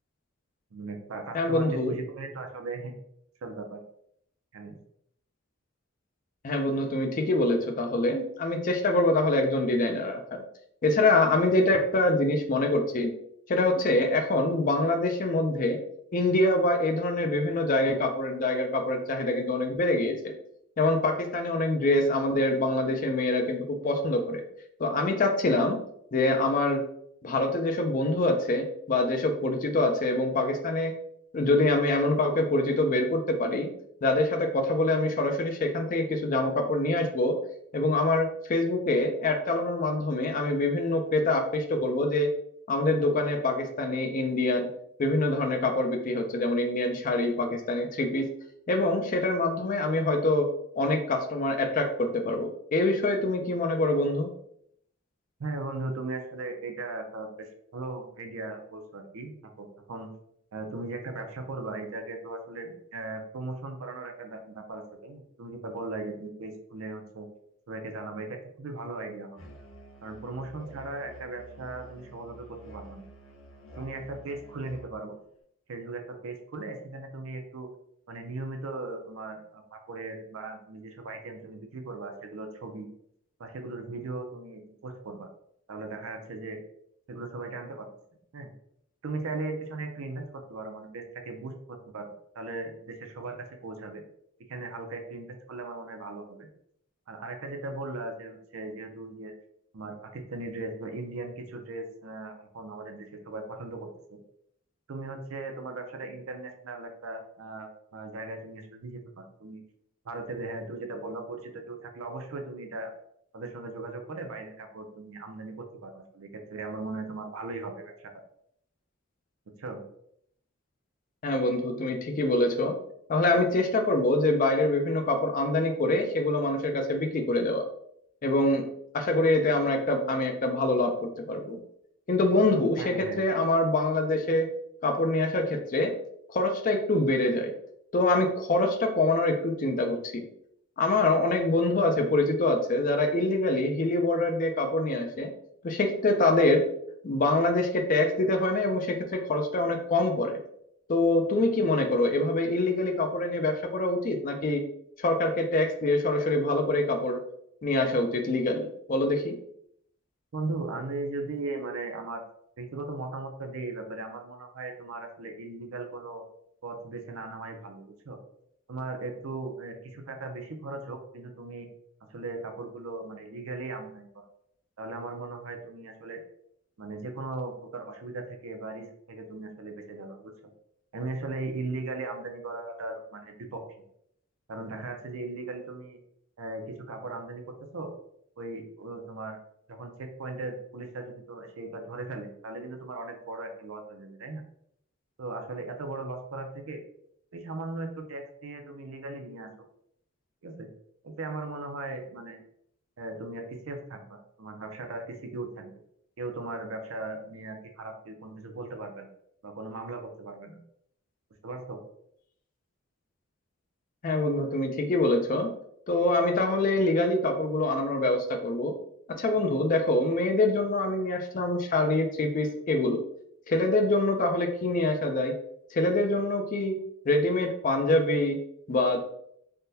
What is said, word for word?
মানে কা- হ্যাঁ কাস্টমার যে বন্ধু। খুশি করলে তো আসলে সব ব্যাপার এখানে। হ্যাঁ বন্ধু, তুমি ঠিকই বলেছো। তাহলে আমি চেষ্টা করবো তাহলে একজন ডিজাইনার রাখার। এছাড়া আমি যেটা একটা জিনিস মনে করছি, সেটা হচ্ছে এখন বাংলাদেশের মধ্যে ইন্ডিয়া বা এই ধরনের বিভিন্ন জায়গায় কাপড়ের জায়গার কাপড়ের চাহিদা কিন্তু অনেক বেড়ে গিয়েছে। যেমন পাকিস্তানি অনেক ড্রেস আমাদের বাংলাদেশের মেয়েরা কিন্তু খুব পছন্দ করে। তো আমি চাচ্ছিলাম যে আমার ভারতে যেসব বন্ধু আছে বা যেসব পরিচিত আছে, এবং পাকিস্তানে যদি আমি এমন কাউকে পরিচিত বের করতে পারি যাদের সাথে কথা বলে আমি সরাসরি সেখান থেকে কিছু জামা কাপড় নিয়ে আসব, এবং আমার ফেসবুকে অ্যাড চালানোর মাধ্যমে আমি বিভিন্ন ক্রেতা আকৃষ্ট করব যে আমাদের দোকানে পাকিস্তানি, ইন্ডিয়ান বিভিন্ন ধরনের কাপড় বিক্রি হচ্ছে, যেমন Indian sari, Pakistani three piece, এবং সেটার মাধ্যমে আমি হয়তো অনেক কাস্টমার অ্যাট্রাক্ট করতে পারবো। এই বিষয়ে তুমি কি মনে করো বন্ধু? হ্যাঁ বন্ধু, তুমি আসলে এটা একটা বেশ ভালো আইডিয়া বলছো আর কি। এখন এখন, আহ, তুমি যে একটা ব্যবসা করবা এটাকে তো আসলে প্রমোশন করানোর একটা ব্যা- ব্যাপার আছে, তাই না? তুমি যেটা বললাই যে তুমি পেজ খুলে হচ্ছে সবাইকে জানাবে, এটা একটা খুবই ভালো আইডিয়া হবে। কারণ প্রমোশন ছাড়া একটা ব্যবসা তুমি সফলভাবে করতে পারবে না। তুমি একটা পেজ খুলে নিতে পারো, ফেসবুকে একটা পেজ খুলে সেখানে তুমি একটু মানে নিয়মিত তোমার আহ, কাপড়ের বা তুমি যেসব আইটেম তুমি বিক্রি করবা সেগুলোর ছবি বা সেগুলোর ভিডিও তুমি পোস্ট করবা। তাহলে দেখা যাচ্ছে যে সেগুলো সবাই জানতে পারতেছে। হ্যাঁ, তুমি চাইলে এর পিছনে একটু ইনভেস্ট করতে পারো, মানে পেজটাকে বুস্ট করতে পারো, তাহলে দেশের সবার কাছে পৌঁছাবে। এখানে হালকা একটু ইনভেস্ট করলে আমার মনে হয় ভালো হবে। আর আরেকটা যেটা বললা যে হচ্ছে যেহেতু ওই যে তোমার পাকিস্তানি ড্রেস বা ইন্ডিয়ান কিছু ড্রেস এখন আমাদের দেশে সবাই পছন্দ করতেছে, তুমি হচ্ছে তোমার ব্যবসাটা ইন্টারন্যাশনাল একটা আহ, আহ, জায়গায় তুমি আসলে নিয়ে যেতে পারো। তুমি ভারতের, হ্যাঁ তুমি যেটা বললা, পরিচিত কেউ থাকলে অবশ্যই তুমি এটা তাদের সঙ্গে যোগাযোগ করে বাইরের কাপড় তুমি আমদানি করতে পারো। আসলে এক্ষেত্রে আমার মনে হয় তোমার ভালোই হবে ব্যবসাটা, বুঝছো? হ্যাঁ বন্ধু, তুমি ঠিকই বলেছো। তাহলে আমি চেষ্টা করব যে বাইরের বিভিন্ন কাপড় আমদানি করে সেগুলো মানুষের কাছে বিক্রি করে দেওয়া, এবং আশা করি এতে আমরা একটা আমি একটা ভালো লাভ করতে পারবো। কিন্তু বন্ধু, হ্যাঁ, হ্যাঁ। সেক্ষেত্রে আমার বাংলাদেশে কাপড় নিয়ে আসার ক্ষেত্রে খরচটা একটু বেড়ে যায়। তো আমি খরচটা কমানোর একটু চিন্তা করছি। আমার অনেক বন্ধু আছে, পরিচিত আছে, যারা ইলিগালি হিলি বর্ডার দিয়ে কাপড় নিয়ে আসে। তো সেক্ষেত্রে তাদের বাংলাদেশকে ট্যাক্স দিতে হয় না, এবং সেক্ষেত্রে খরচটা অনেক কম পড়ে। তো তুমি কি মনে করো, এভাবে ইলিগালি কাপড় নিয়ে ব্যবসা করা উচিত, নাকি সরকারকে ট্যাক্স দিয়ে সরাসরি ভালো করে কাপড় নিয়ে আসা উচিত লিগালি? বলো দেখি। বন্ধু, আমি যদি মানে আমার ব্যক্তিগত মতামতটা দিই এই ব্যাপারে, আমার মনে হয় তোমার আসলে ইললিগাল কোনো পথ বেছে না নেওয়াই ভালো, বুঝছো? তোমার একটু আহ, কিছু টাকা বেশি খরচ হোক, কিন্তু তুমি আসলে কাপড়গুলো মানে লিগালি আমদানি করো। তাহলে আমার মনে হয় তুমি আসলে মানে যে কোনো প্রকার অসুবিধা থেকে বা রিস্ক থেকে তুমি আসলে বেঁচে যাবে, বুঝছো? আমি আসলে এই ইললিগালি আমদানি করাটার মানে বিপক্ষে। কারণ দেখা যাচ্ছে যে ইলিগালি তুমি আহ, কিছু কাপড় আমদানি করতেছো, ওই ও তোমার যখন চেক পয়েন্টের পুলিশরা যদি তো সেইটা ধরে ফেলে, তাহলে কিন্তু তোমার অনেক বড় একটা লস হয়ে যাবে, তাই না? তো আসলে এত বড় লস করার থেকে এই সামান্য একটু ট্যাক্স দিয়ে তুমি লিগালি নিয়ে আসো, ঠিক আছে? এতে আমার মনে হয় মানে আহ, তুমি আর কি সেফ থাকবা, তোমার ব্যবসাটা আর কি সিকিউর থাকবে। কেউ তোমার ব্যবসা নিয়ে আর কি খারাপ কি- কোনো কিছু বলতে পারবে না বা কোনো মামলা করতে পারবে না, বুঝতে পারছো? হ্যাঁ বন্ধু, তুমি ঠিকই বলেছো। তো আমি তাহলে লিগালি কাপড়গুলো আনানোর ব্যবস্থা করব। আচ্ছা বন্ধু, দেখো, মেয়েদের জন্য আমি নিয়ে আসলাম শাড়ি, থ্রি পিস এগুলো। ছেলেদের জন্য তাহলে কি নিয়ে আসা যায়? ছেলেদের জন্য কি রেডিমেড পাঞ্জাবি বা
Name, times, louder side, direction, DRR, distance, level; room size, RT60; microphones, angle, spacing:
voice 1, 0.7-2.9 3.4-3.8 4.5-4.8 55.4-60.1 60.5-67.3 67.7-69.4 70.0-73.0 73.8-75.2 75.7-77.7 78.1-82.9 83.4-85.3 85.7-86.6 87.1-87.9 88.3-88.5 89.0-94.0 94.5-96.5 97.1-99.3 99.7-104.2 104.9-109.6 110.0-112.9 113.3-118.1 119.5-119.9 132.8-133.2 160.3-162.2 162.6-166.2 166.6-168.2 168.7-171.7 172.0-174.3 174.8-176.2 176.8-180.3 180.9-183.6 184.5-186.0 186.4-187.4 187.7-187.9 188.4-189.4 189.7-194.4 195.2-196.8 197.3-199.5 200.4-200.7 201.0-202.4 203.0-205.7 206.2-209.1 209.4-210.6 211.4-211.8, right 3 dB, 85° right, 5 dB, 0.5 m, -38 dB
voice 2, 1.3-1.9 6.4-10.4 10.8-13.1 13.5-15.8 16.1-20.3 20.8-24.4 24.8-25.8 26.1-26.8 27.2-30.9 31.3-33.7 34.0-37.4 37.7-42.3 42.7-44.7 45.0-48.3 48.7-50.5 50.8-54.3 121.2-122.7 123.1-127.6 128.2-128.7 128.9-131.6 132.1-134.5 134.8-135.9 136.3-137.5 137.9-140.2 140.8-145.3 145.6-146.6 147.0-150.4 150.9-154.6 155.0-157.2 157.6-159.4 214.0-215.5 215.9-218.7 219.1-223.0 223.5-225.4 225.7-226.8 227.1-228.4 228.7-229.0, left 2 dB, 40° left, 5 dB, 0.4 m, -25 dB
Musical instrument, 69.4-75.0, equal, 70° left, 0.7 m, -49 dB
3.4 x 2.2 x 2.7 m, 0.71 s
head